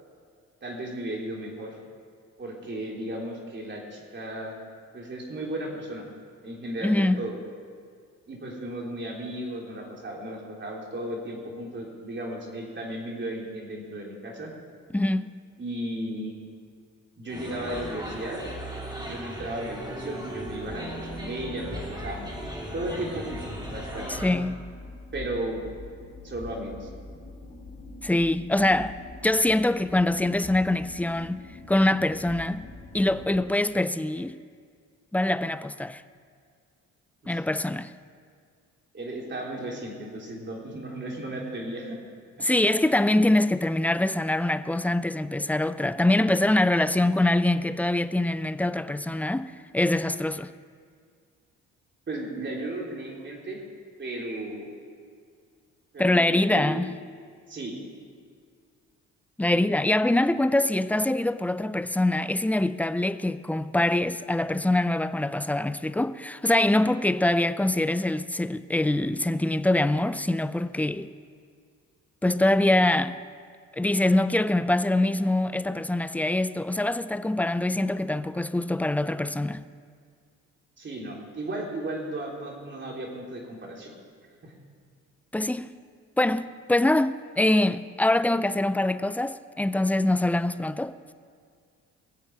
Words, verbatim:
tal vez me hubiera ido mejor, porque digamos que la chica, pues es muy buena persona en general en Ujú. todo. Y pues fuimos muy amigos, nos la pasábamos, nos la pasábamos todo el tiempo juntos, digamos, él también vivió ahí en- dentro de mi casa Ujú. y yo llegaba de la universidad, él entraba a la habitación y yo me iba a la habitación de ella, nos la pasábamos todo el tiempo juntos, básicamente, Sí. pero solo amigos. Sí, o sea, yo siento que cuando sientes una conexión con una persona y lo, y lo puedes percibir, vale la pena apostar en lo personal. Él estaba muy reciente, entonces no, no, no, no me atrevía. Sí, es que también tienes que terminar de sanar una cosa antes de empezar otra. También empezar una relación con alguien que todavía tiene en mente a otra persona es desastroso. Pues ya yo no lo tenía en mente, pero, Pero pero la como que herida, sí, la herida. Y al final de cuentas, si estás herido por otra persona, es inevitable que compares a la persona nueva con la pasada, ¿me explico? O sea, y no porque todavía consideres el, se- el sentimiento de amor, sino porque pues todavía dices, no quiero que me pase lo mismo, esta persona hacía esto. O sea, vas a estar comparando y siento que tampoco es justo para la otra persona. sí, no. Igual, igual no, no, no había punto de comparación. Pues sí. Bueno, pues nada. Eh, ahora tengo que hacer un par de cosas, entonces nos hablamos pronto.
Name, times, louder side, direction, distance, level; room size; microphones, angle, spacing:
voice 1, 0.6-1.8 2.4-4.6 4.9-6.0 6.4-7.4 8.3-14.5 15.6-16.4 17.2-18.4 19.0-22.3 22.7-24.2 25.1-25.6 26.2-26.9 37.2-37.4 38.9-42.0 42.4-42.5 52.1-53.6 54.0-54.7 55.9-56.8 57.5-57.8 80.8-83.9 84.4-84.5, right 1 dB, 40° right, 3.5 m, -35 dB
voice 2, 6.8-7.3 14.9-15.4 24.1-24.7 28.0-32.7 32.9-34.4 35.1-36.0 37.3-37.9 42.4-50.5 56.0-57.0 59.4-71.1 72.2-73.2 73.7-79.6 85.3-85.7 86.2-91.0, left 1 dB, 5° left, 0.4 m, -24 dB
sound 1, 17.3-24.4, right 1 dB, 15° right, 3.1 m, -37 dB
sound 2, 19.9-33.4, left 2 dB, 55° left, 3.2 m, -43 dB
20.5 x 7.8 x 5.9 m
cardioid pair, 90°, 30 cm